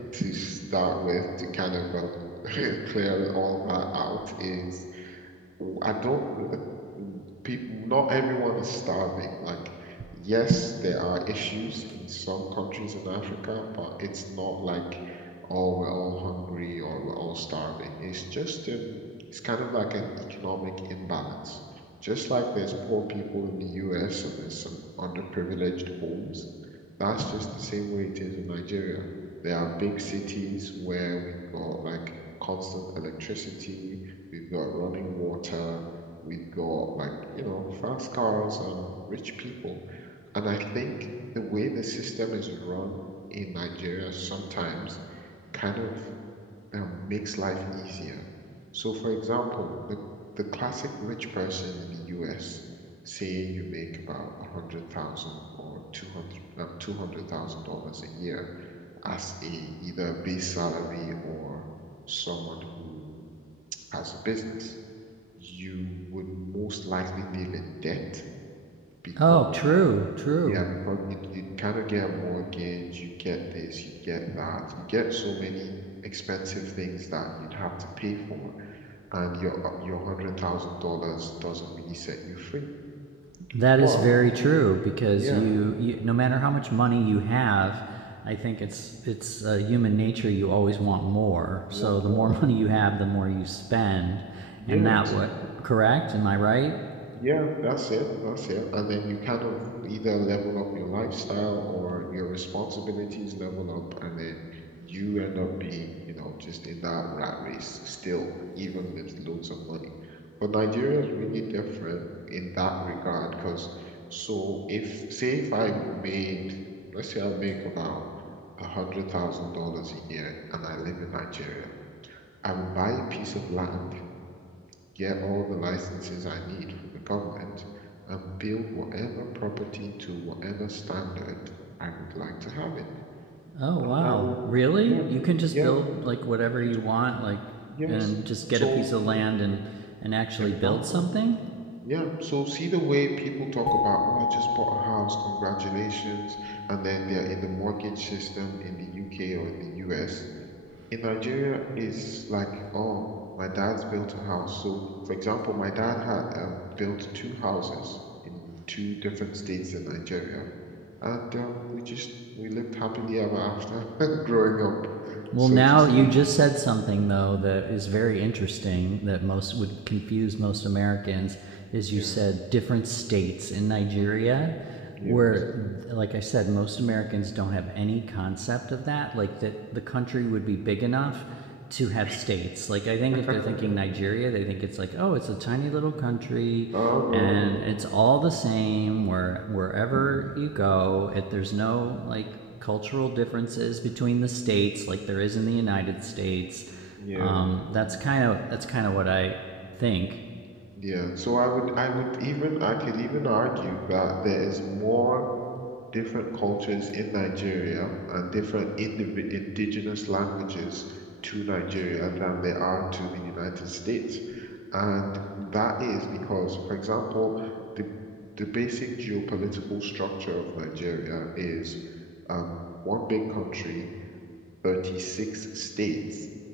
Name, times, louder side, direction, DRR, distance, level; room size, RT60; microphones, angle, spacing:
voice 1, 0.1-5.3 5.6-6.5 7.0-19.0 19.3-21.6 22.0-25.7 26.0-26.4 27.0-29.0 29.4-32.0 32.4-35.8 36.2-40.9 41.3-43.0 43.3-45.3 45.5-46.1 46.7-48.2 48.7-49.8 50.4-52.6 53.0-58.7 59.0-61.6 62.1-63.2 63.9-64.7 65.4-68.2 69.0-69.6 70.4-75.7 76.1-82.7 83.8-84.0 85.1-85.5 88.5-88.7 91.7-92.4 94.6-95.1 97.1-99.6 99.8-108.3 108.6-112.0 112.3-116.6 116.9-118.0 118.6-121.7 122.0-124.0 125.0-131.4 131.8-132.8 133.8-134.3 134.8-135.1 135.5-135.8 136.6-136.7 137.6-138.1 138.5-138.8 140.6-141.1 141.8-150.2 150.9-153.0 153.4-154.8 155.1-158.0 158.2-160.5 161.0-162.1 162.4-164.7 165.0-166.2 171.9-172.2 175.0-175.2 182.1-182.2 183.3-183.4 186.7-187.6 189.9-190.0 197.0-197.4 200.8-205.3 205.9-217.9 218.4-221.8 222.3-222.6 222.8-223.9 224.6-226.3, right 2 dB, 40° right, 5 dB, 0.9 m, -31 dB
voice 2, 69.2-70.6 83.5-95.3 95.6-96.8 133.5-137.4 137.9-141.4 150.8-150.9 165.3-186.9 187.1-192.3 192.6-199.4 199.8-200.2, right 5 dB, 65° right, 9 dB, 0.3 m, -25 dB
sound 1, 143.7-148.4, left 4 dB, 30° left, 0.3 m, -29 dB
13.5 x 5.8 x 9.0 m, 2.5 s
head